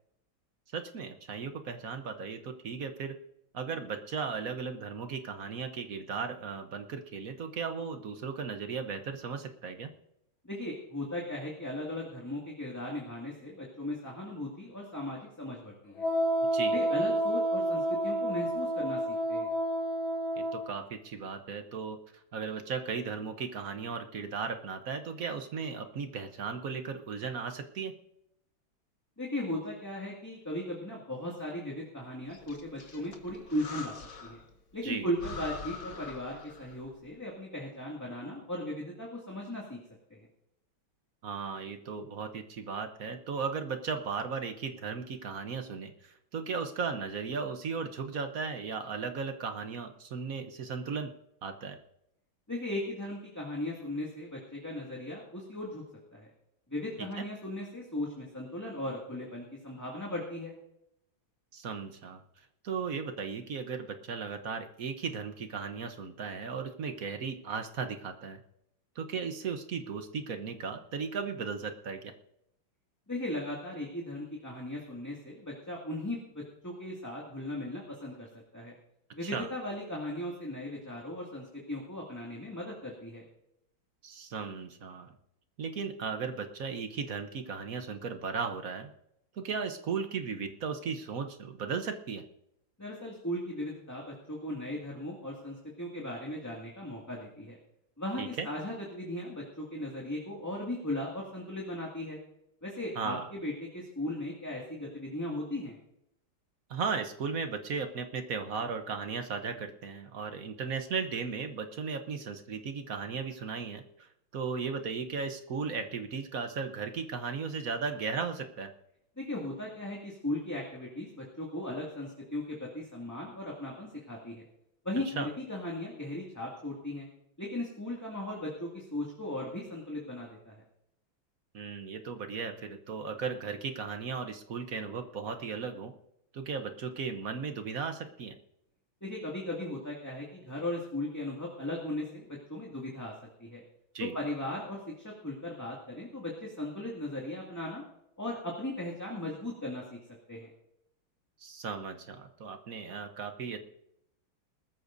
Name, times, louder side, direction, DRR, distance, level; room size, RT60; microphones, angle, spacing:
voice 1, 0.7-3.1 3.5-9.9 16.4-16.8 20.4-27.9 34.8-35.1 41.2-51.1 51.4-51.8 57.0-57.2 61.5-62.2 62.6-68.4 69.0-72.1 79.2-79.5 84.0-85.1 85.6-88.9 89.3-92.2 98.2-98.5 102.9-103.2 106.7-118.7 125.2-125.3 131.5-135.9 136.3-138.3 143.9-144.1 151.4-153.6, right 5 dB, 55° right, 7 dB, 1.1 m, -36 dB
voice 2, 10.4-16.1 16.7-19.5 29.2-33.9 34.2-34.4 34.7-39.8 40.1-40.2 52.5-55.8 56.1-56.3 56.7-60.5 73.1-78.3 78.5-78.7 79.1-83.2 92.8-97.6 98.0-102.2 102.6-105.8 119.2-124.4 124.8-127.1 127.4-130.6 139.0-143.1 143.4-143.6 144.0-147.8 148.2-150.0 150.3-150.5, left 1 dB, 10° left, -3 dB, 2.0 m, -37 dB
Wind instrument woodwind instrument, 16.0-20.7, right 1 dB, 80° left, 2.5 m, -29 dB
Breathing, 32.3-34.5 34.8-34.9 35.2-36.9, left 4 dB, 45° left, 1.7 m, -44 dB
20.5 x 13.5 x 2.6 m, 0.80 s
omnidirectional pair, 2.2 m